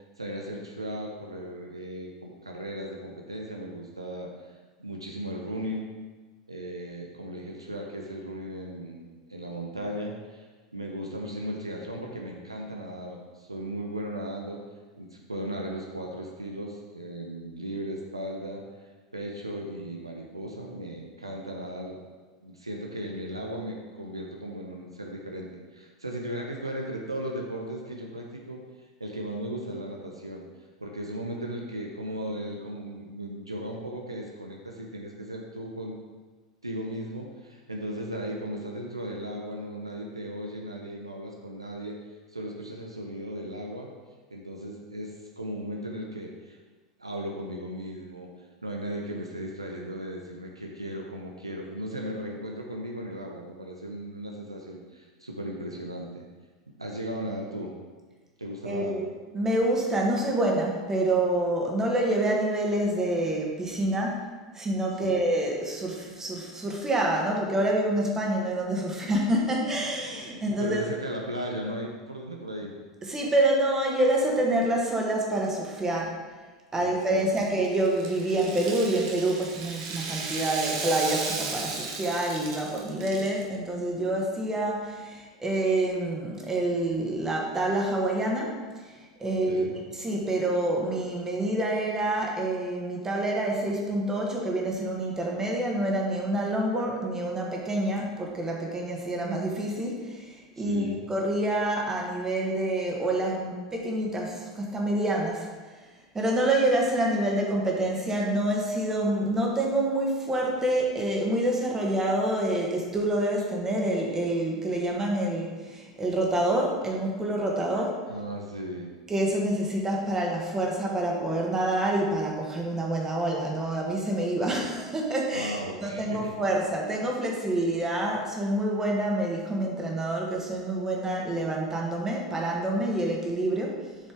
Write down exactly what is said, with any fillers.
salir a hacer extra, correr eh, co- carreras de competencia, me gusta muchísimo el running, eh, como le dije el trail, que es el running en, en la montaña. Me gusta muchísimo el triatlón porque me encanta nadar. Soy muy bueno nadando. Puedo nadar en los cuatro estilos, en libre, espalda, pecho y mariposa. Me encanta nadar. Siento que en el agua me convierto como en un ser diferente. O sea, si tuviera que escoger entre todos los deportes que yo practico, el que más me gusta es la natación, porque es un momento en el que, como el como yoga un poco, que desconectas y tienes que ser tú contigo mismo. Entonces ahí, como estás dentro del agua, no, nadie te oye, nadie, no hablas con nadie, solo escuchas el sonido del agua. Entonces es como un momento en el que hablo conmigo mismo, no hay nadie que me esté distrayendo de decirme qué quiero, cómo quiero. No sé, me reencuentro conmigo en el agua. Me parece un- una sensación súper impresionante. ¿Has llegado a nadar tú? ¿Te gusta nadar? Eh, Me gusta, no soy buena, pero no lo llevé a niveles de piscina, sino Sí, que surf- surf- surfeaba, ¿no? Porque ahora vivo en España y no hay donde surfear. pero Entonces, vives cerca de la playa, ¿no hay por dónde por ahí? sí, pero no llegas a tener las olas para surfear. A Ok, diferencia que yo vivía en Perú y en Perú pues tenemos una cantidad de playas como para surfear y va por niveles. Entonces yo hacía eh, el- la tabla hawaiana. Eh, sí, sí, pero mi medida era, eh, mi tabla era de seis punto ocho, que viene a ser una intermedia, no era ni una longboard ni una pequeña, porque la pequeña sí era más difícil, y sí. corría a nivel de olas pequeñitas, hasta medianas. Pero no lo llegué a hacer a nivel de competencia, no he sido, no tengo muy fuerte, eh, muy desarrollado, eh, que tú lo debes tener, el, el que le llaman el, el rotador, el músculo rotador, Ah, sí. que eso necesitas para la fuerza, para poder nadar y para coger una buena ola, ¿no? A mí se me iba. Ah, ok. No tengo fuerza, tengo flexibilidad, soy muy buena, me dijo mi entrenador que soy muy buena levantándome, parándome y el equilibrio,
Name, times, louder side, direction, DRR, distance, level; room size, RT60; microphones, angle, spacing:
voice 1, 0.0-5.9 6.5-10.5 10.7-14.6 15.0-18.6 19.1-22.0 22.4-28.6 29.0-30.4 30.8-36.0 36.6-42.0 42.3-43.9 44.3-46.6 47.0-56.2 56.8-57.8 58.4-59.0 65.0-65.2 70.5-72.8 76.7-77.5 89.2-89.7 100.6-101.1 118.1-118.9 125.3-126.4, right 1 dB, 90° right, 0 dB, 0.7 m, -36 dB
voice 2, 58.7-59.0 59.3-64.3 64.5-70.8 73.1-76.2 76.7-88.9 89.2-89.7 90.0-105.5 106.1-118.0 119.1-133.8, right 1 dB, 20° right, -1 dB, 1.7 m, -27 dB
Rattle (instrument), 77.2-83.4, right 4 dB, 55° right, 1.3 m, -35 dB
7.7 x 6.3 x 3.7 m, 1.4 s
figure-of-eight pair, 80°, 3 cm